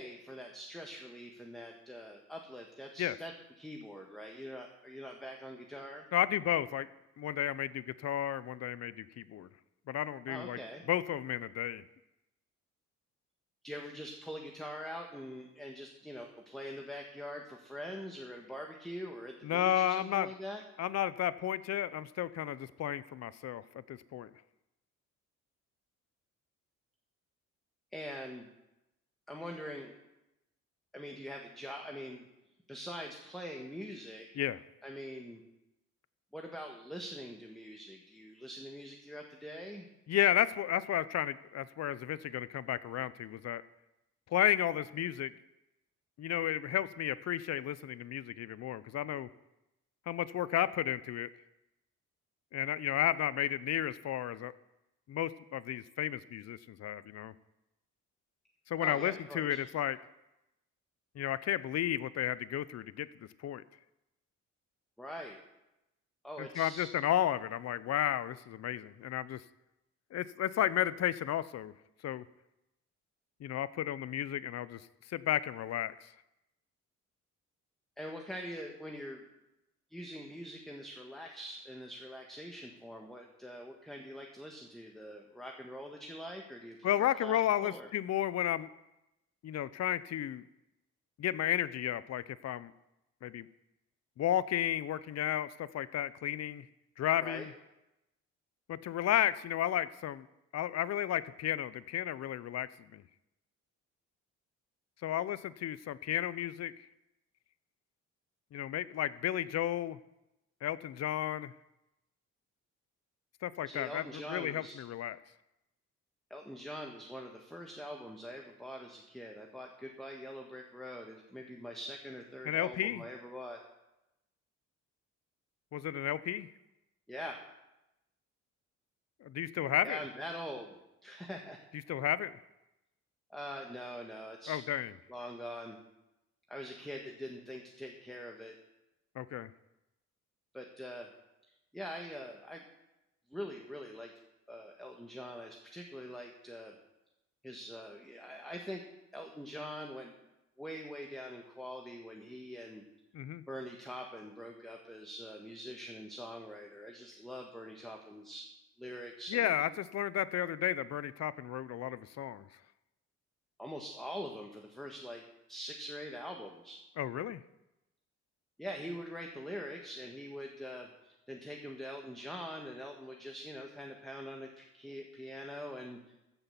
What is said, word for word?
for that stress relief and that uh, uplift. That's yeah. that's the keyboard, right? You're not you're not back on guitar. No, I do both. Like one day I may do guitar, and one day I may do keyboard. But I don't do oh, okay. like both of them in a day. Do you ever just pull a guitar out and, and just, you know, play in the backyard for friends or at a barbecue or at the no, beach or something I'm not, like that? I'm not at that point yet. I'm still kind of just playing for myself at this point. And I'm wondering, I mean, do you have a job? I mean, besides playing music, yeah. I mean, what about listening to music? Do you listen to music throughout the day? Yeah, that's what that's what I was trying to. That's where I was eventually going to come back around to. Was that playing all this music? You know, it helps me appreciate listening to music even more because I know how much work I put into it, and I, you know, I have not made it near as far as uh, most of these famous musicians have. You know, so when oh, I yeah, listen to it, it's like, you know, I can't believe what they had to go through to get to this point. Right. Oh, and so I'm just in awe of it. I'm like, wow, this is amazing. And I'm just, it's it's like meditation also. So, you know, I'll put on the music and I'll just sit back and relax. And what kind of, when you're using music in this relax, in this relaxation form, what uh, what kind do you like to listen to? The rock and roll that you like, or do you? Well, rock and roll I listen to more when I'm, you know, trying to get my energy up. Like if I'm maybe walking, working out, stuff like that, cleaning, driving. Right. But to relax, you know, I like some, I, I really like the piano. The piano really relaxes me. So I'll listen to some piano music, you know, make like Billy Joel, Elton John, stuff like See, that. Elton that John really was, helps me relax. Elton John was one of the first albums I ever bought as a kid. I bought Goodbye Yellow Brick Road. It's maybe my second or third An album L P? I ever bought. Was it an L P? Yeah. Do you still have yeah, it? I'm that old. Do you still have it? Uh, no, no. It's oh, dang. long gone. I was a kid that didn't think to take care of it. Okay. But, uh, yeah, I uh, I really, really liked uh, Elton John. I particularly liked uh, his, uh, I, I think Elton John went way, way down in quality when he and Mm-hmm. Bernie Taupin broke up as a musician and songwriter. I just love Bernie Taupin's lyrics. Yeah, I just learned that the other day that Bernie Taupin wrote a lot of his songs. Almost all of them for the first like six or eight albums. Oh, really? Yeah, he would write the lyrics and he would uh, then take them to Elton John, and Elton would just, you know, kind of pound on the piano and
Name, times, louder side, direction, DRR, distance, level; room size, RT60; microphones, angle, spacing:
voice 1, 0.0-6.1 10.3-10.8 13.6-20.6 27.9-28.5 29.3-30.0 30.9-32.3 32.7-34.4 34.8-35.4 36.3-39.9 58.8-59.6 65.0-65.4 66.2-66.9 78.0-79.2 79.9-87.9 97.2-97.5 113.6-114.7 116.3-123.6 127.1-127.4 129.8-131.6 133.3-134.6 135.1-135.8 136.5-138.6 140.5-141.1 141.7-142.6 143.3-144.1 144.5-146.8 147.4-148.8 149.1-150.2 150.6-152.8 153.5-158.5 158.8-159.6 163.6-166.8 168.6-176.0, equal, ahead, 1 dB, 1.6 m, -44 dB
voice 2, 6.1-6.9 7.2-9.5 9.9-10.6 10.9-11.8 19.4-20.3 20.8-23.6 23.9-24.3 34.4-34.6 40.1-43.6 44.3-45.3 46.2-49.3 50.1-51.3 52.5-54.5 55.1-57.3 58.7-60.0 61.2-63.6 66.4-69.4 70.1-71.7 72.0-72.2 73.4-74.8 75.1-76.1 86.8-88.7 89.4-90.4 91.2-92.7 93.2-93.5 94.2-96.6 97.0-97.5 98.7-100.3 100.5-103.0 105.0-106.9 108.5-110.0 110.6-111.5 113.4-115.2 122.4-123.0 125.7-126.5 129.2-130.0 131.9-132.4 134.5-134.9 139.2-139.5 153.1-153.4 159.3-162.4 167.0-167.4, left 12 dB, 60° left, 17 dB, 0.6 m, -33 dB
15.0 x 5.9 x 7.1 m, 0.93 s
cardioid pair, 90°, 30 cm